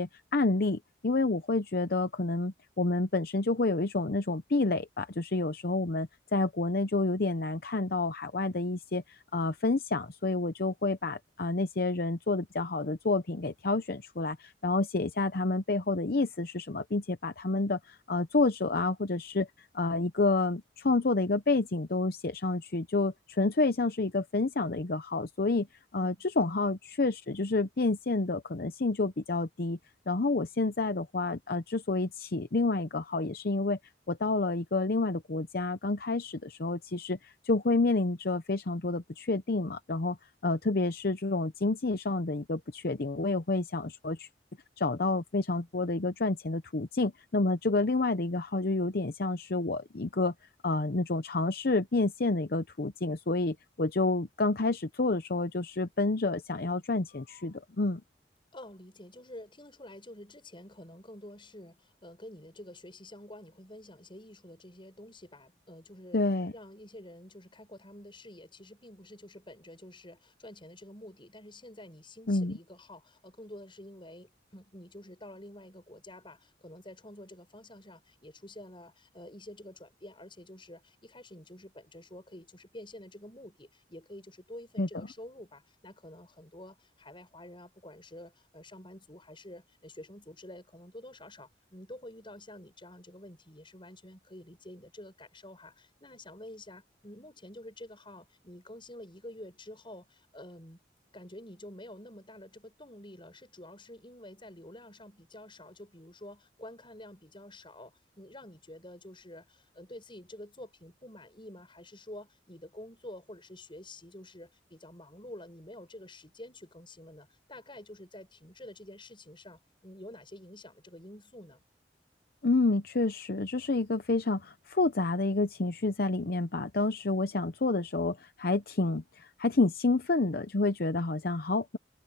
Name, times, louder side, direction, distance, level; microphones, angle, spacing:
voice 1, 0.0-25.7 25.9-29.8 30.1-33.8 34.1-40.2 40.4-44.3 44.8-50.3 50.6-58.0 66.1-66.5 72.3-72.6 84.8-84.9 122.4-131.8, left 3 dB, 55° left, 0.8 m, -29 dB
voice 2, 26.0-26.7 58.5-66.2 66.5-100.8 101.1-121.6, left 1 dB, 30° left, 7.1 m, -49 dB
head